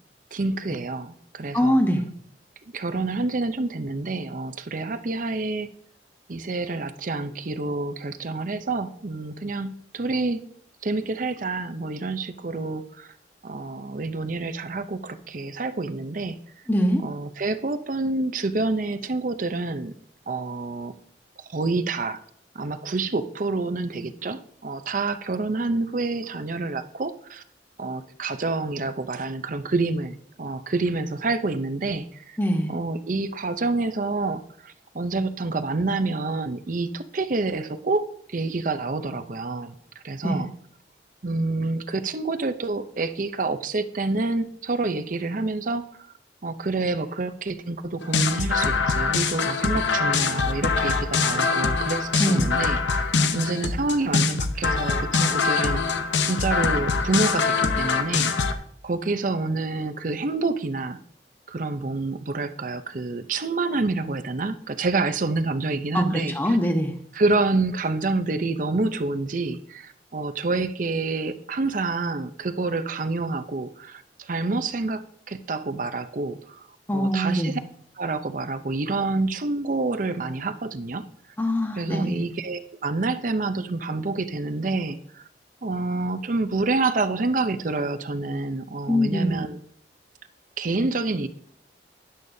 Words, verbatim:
딩크예요. 어 그래서 네. 결혼을 한 지는 좀 됐는데 어 둘의 합의하에 이 세를 낳지 않기로 결정을 해서 음 그냥 "둘이 재밌게 살자." 뭐 이런 식으로 어 의논의를 잘하고 그렇게 살고 있는데 네. 어 대부분 주변의 친구들은 어 거의 다 아마 구십오 프로는 되겠죠? 어 다 결혼한 후에 자녀를 낳고 어 가정이라고 말하는 그런 그림을 어 그리면서 살고 있는데 네. 어 이 과정에서 언제부턴가 만나면 이 토픽에 대해서 꼭 얘기가 나오더라고요. 네. 그래서 음 그 친구들도 아기가 없을 때는 서로 얘기를 하면서 "어 그래. 뭐 그렇게 딩크도 고민할 수 있지. 우리도 생각 중이야." 뭐 이렇게 얘기가 나오고 네. 그랬었었는데 인제는 상황이 완전 바뀌어서 그 친구들은 진짜로 부모가 됐기 때문에 거기서 오는 그 행복이나 그런 뭐 뭐랄까요? 그 충만함이라고 해야 되나? 그러니까 제가 알 수 없는 감정이긴 어 한데 그렇죠. 네네. 그런 감정들이 너무 좋은지 어 저에게 항상 그거를 강요하고 잘못 생각했다고 말하고 어 어 다시 네. 생각하라고 말하고 이런 충고를 많이 하거든요. 아 그래서 네. 이게 만날 때마다 좀 반복이 되는데 어 좀 무례하다고 생각이 들어요 저는. 어 음 네. 왜냐면 개인적인 이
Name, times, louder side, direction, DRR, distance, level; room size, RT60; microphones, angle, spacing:
voice 1, 0.3-1.8 2.7-5.7 6.3-10.4 10.8-13.1 13.4-16.4 17.0-19.9 20.3-20.9 21.5-22.2 22.5-27.4 27.8-32.4 32.7-39.8 40.0-40.5 41.2-45.8 46.4-58.3 58.8-61.0 61.5-66.3 67.1-75.0 75.3-76.7 76.9-77.6 78.0-81.1 81.8-85.2 85.6-89.6 90.6-91.3, right 3 dB, 45° right, 11 dB, 0.6 m, -28 dB
voice 2, 1.5-2.0 16.7-17.1 32.4-32.7 40.2-40.5 52.2-52.5 65.9-67.0 76.9-77.6 81.4-82.2 88.9-89.4, equal, 10° left, 5 dB, 1.1 m, -23 dB
sound 1, 48.0-58.5, left 4 dB, 85° left, 0.8 m, -23 dB
13.0 x 10.5 x 2.7 m, 0.65 s
head